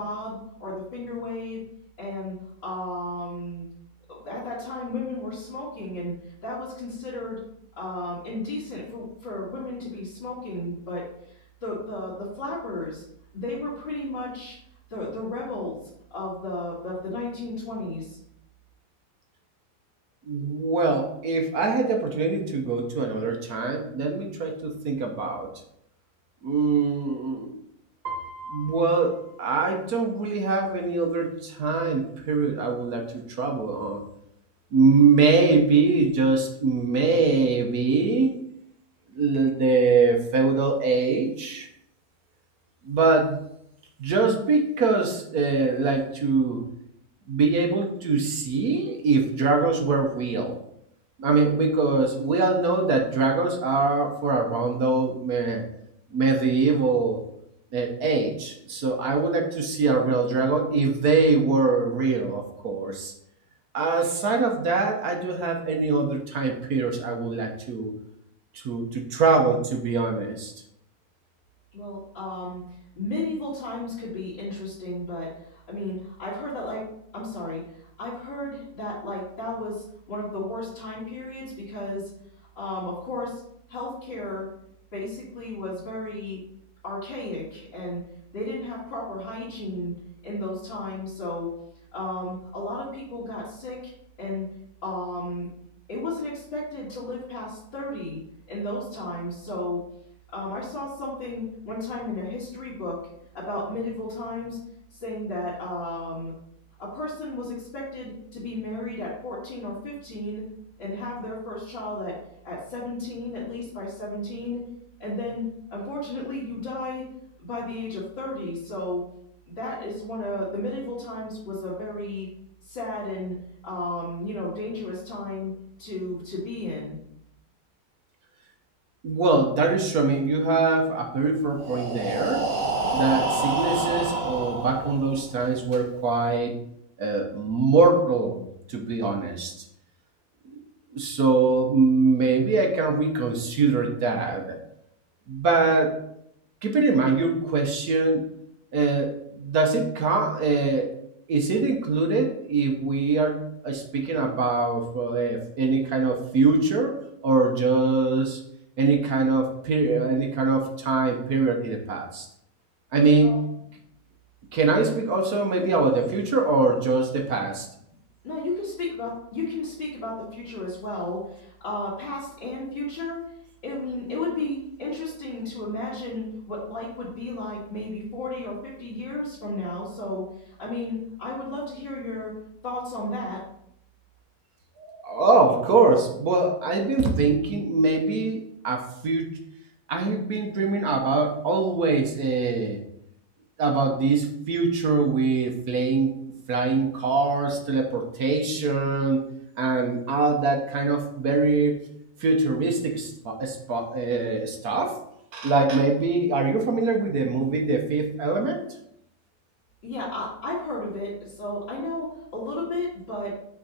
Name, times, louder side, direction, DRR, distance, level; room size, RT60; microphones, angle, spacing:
voice 1, 0.0-1.6 2.0-2.4 2.6-3.7 4.1-6.1 6.4-7.4 7.8-13.0 13.3-14.6 14.9-15.8 16.1-18.2 71.7-72.6 72.9-76.8 77.1-82.1 82.6-83.4 83.7-84.5 84.9-86.4 86.8-88.0 88.3-89.9 90.2-91.5 91.9-93.8 94.2-94.5 94.8-95.5 95.9-98.2 98.5-99.8 100.3-103.0 103.3-104.6 105.0-106.3 106.8-110.4 110.8-112.1 112.4-114.6 115.0-117.0 117.5-119.0 119.5-122.3 122.6-123.3 123.6-125.5 125.8-127.0 163.2-163.4 168.2-173.2 173.6-182.3 182.6-183.4 209.8-212.1 212.3-213.3, left 2 dB, 70° left, -10 dB, 3.0 m, -33 dB
voice 2, 20.3-25.5 26.4-27.6 28.5-29.1 29.4-34.0 34.7-38.3 39.1-41.7 42.8-43.4 44.0-46.6 47.3-50.6 51.2-55.6 56.1-57.2 57.7-63.1 63.7-67.9 68.5-70.5 129.0-132.4 132.9-136.5 137.0-139.5 140.5-140.6 140.9-144.6 145.3-146.0 146.6-148.2 148.7-149.1 149.4-150.9 151.3-153.4 153.6-156.9 157.2-158.4 158.8-162.3 162.9-163.4 164.5-167.7 184.8-189.3 189.9-192.8 193.6-196.1 196.5-199.2 199.6-201.8 202.2-205.0 205.3-208.6, right 3 dB, 60° right, 3 dB, 1.3 m, -23 dB
Piano, 28.1-30.1, right 1 dB, 80° right, 2.0 m, -39 dB
Breathing, 131.5-135.4, right 3 dB, 40° right, 0.9 m, -27 dB
6.3 x 4.5 x 4.2 m, 0.74 s
omnidirectional pair, 2.0 m